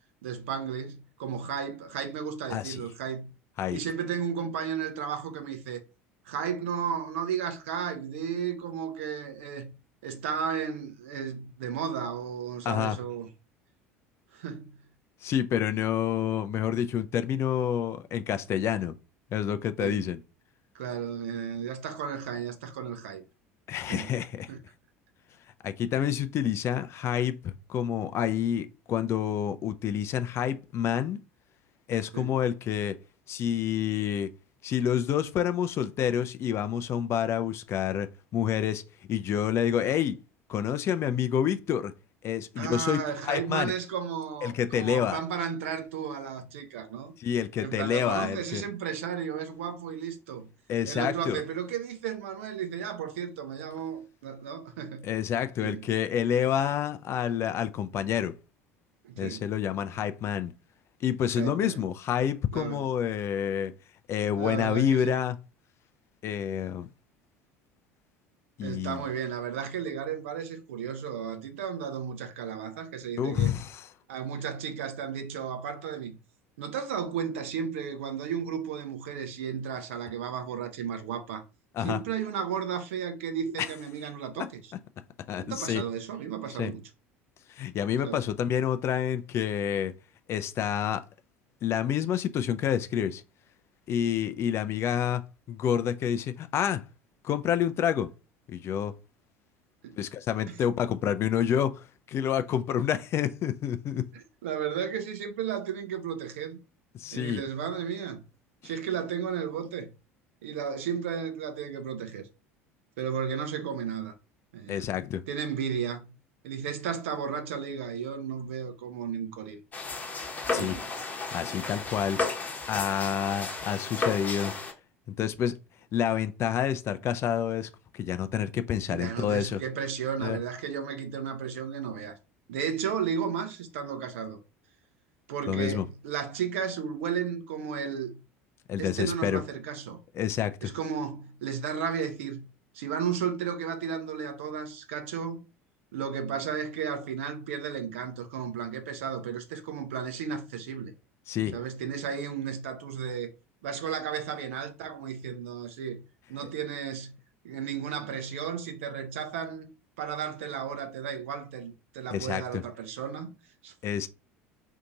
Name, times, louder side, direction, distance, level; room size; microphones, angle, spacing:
voice 1, 0.2-3.3 3.7-5.8 6.2-9.7 10.0-13.3 14.3-14.8 19.8-20.1 20.7-23.2 23.9-24.1 24.5-24.6 32.1-32.3 42.6-47.1 47.6-50.5 50.9-55.1 55.6-55.9 59.0-59.4 61.4-61.8 62.5-62.9 64.3-65.2 68.6-73.5 74.1-76.2 76.6-81.4 81.8-84.7 85.4-86.8 88.0-88.2 99.8-100.0 100.5-100.6 104.1-106.6 107.1-108.3 108.6-109.9 110.4-112.2 113.0-114.1 114.5-114.9 115.3-116.1 116.4-119.6 120.6-120.9 128.9-132.2 132.5-134.4 135.3-138.2 138.8-140.0 140.6-142.5 142.7-145.5 145.9-150.9 151.5-153.3 153.6-156.0 156.3-157.1 157.4-159.7 160.0-163.3 163.6-163.7, right 7 dB, 65° right, 0.6 m, -34 dB
voice 2, 2.5-2.9 3.6-3.8 12.7-13.0 15.2-18.9 19.3-20.2 23.7-24.5 25.6-31.2 31.9-33.0 33.3-34.3 34.6-38.8 39.1-40.2 40.5-41.9 42.2-43.7 44.4-45.2 47.2-48.6 50.7-51.4 55.0-58.3 59.2-60.5 61.0-63.7 64.1-65.4 66.2-66.9 68.6-69.0 73.2-73.9 81.7-82.0 84.4-84.5 85.3-85.8 86.6-86.7 87.5-89.9 90.3-91.0 91.6-93.2 93.9-96.8 97.2-98.1 98.5-98.9 100.0-104.1 106.9-107.4 114.7-115.2 120.5-120.7 121.3-122.2 122.7-124.5 125.1-125.5 125.9-129.6 130.2-130.4 135.5-135.8 138.7-139.4 140.2-140.7 151.3-151.6 162.1-162.6 163.8-164.1, left 9 dB, 35° left, 0.4 m, -28 dB
sound 1, 119.7-124.7, left 3 dB, 20° left, 0.9 m, -33 dB
2.7 x 2.5 x 3.9 m
figure-of-eight pair, 70°, 7 cm